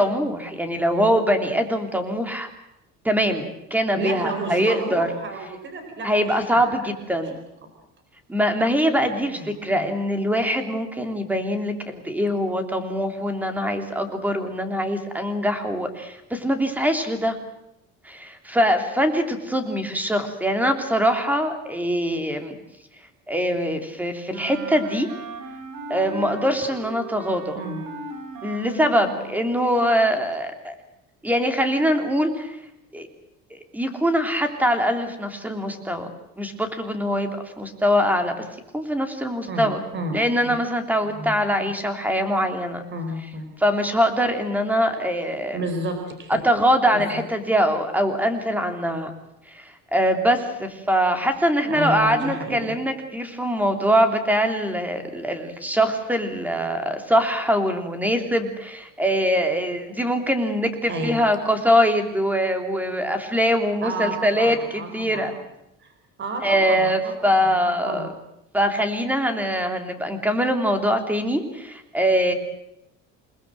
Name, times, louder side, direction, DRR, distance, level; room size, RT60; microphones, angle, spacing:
voice 1, 0.0-2.5 3.0-5.1 6.0-7.4 8.3-17.4 18.0-22.5 23.3-25.1 25.9-27.6 28.4-30.7 31.2-32.6 32.9-33.1 33.5-36.1 36.4-38.4 38.7-39.8 40.1-42.8 43.6-45.6 46.3-49.1 49.5-65.3 66.4-68.1 68.5-72.3, equal, 5° right, 6 dB, 3.3 m, -23 dB
voice 2, 4.0-6.8 9.3-9.9 27.5-27.8 39.4-40.5 41.1-41.3 41.6-41.7 42.9-43.5 45.5-46.4 46.8-47.2 51.6-52.7 60.9-61.2 63.8-65.3 65.8-65.9 66.2-68.1, right 2 dB, 35° right, 5 dB, 4.5 m, -32 dB
Wind instrument woodwind instrument, 24.3-29.5, right 3 dB, 80° right, 7.2 m, -37 dB
29.0 x 20.0 x 7.7 m, 0.83 s
cardioid pair, 165°, 32 cm